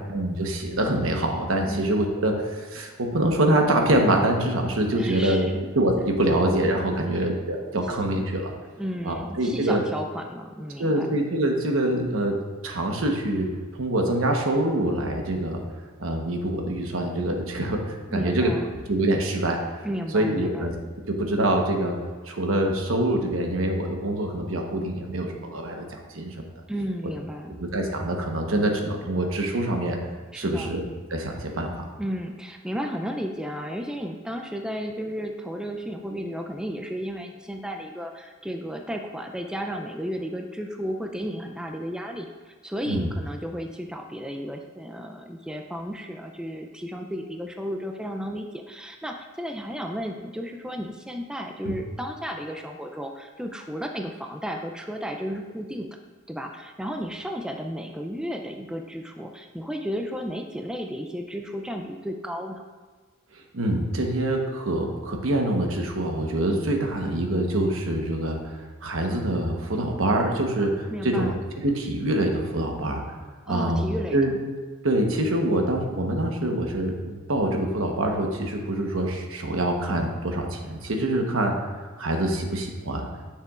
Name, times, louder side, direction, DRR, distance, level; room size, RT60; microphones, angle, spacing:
voice 1, 0.0-5.5 5.7-8.5 9.0-9.8 10.8-12.3 12.6-13.5 13.7-15.6 16.0-18.5 18.9-19.6 20.1-20.7 21.1-21.9 22.2-26.4 27.6-30.0 30.3-30.8 31.1-31.8 42.9-43.1 51.6-51.7 63.3-71.3 71.6-73.2 73.5-73.8 74.1-74.3 74.8-81.5 82.0-83.1, right 1 dB, 85° right, 2 dB, 1.0 m, -25 dB
voice 2, 5.0-5.6 6.9-7.3 8.8-11.2 18.1-18.7 19.8-20.7 26.7-27.5 30.3-30.8 32.0-55.9 56.3-62.6 70.9-71.4 73.5-74.4, equal, 5° right, 3 dB, 0.4 m, -33 dB
9.7 x 6.7 x 2.4 m, 1.5 s
head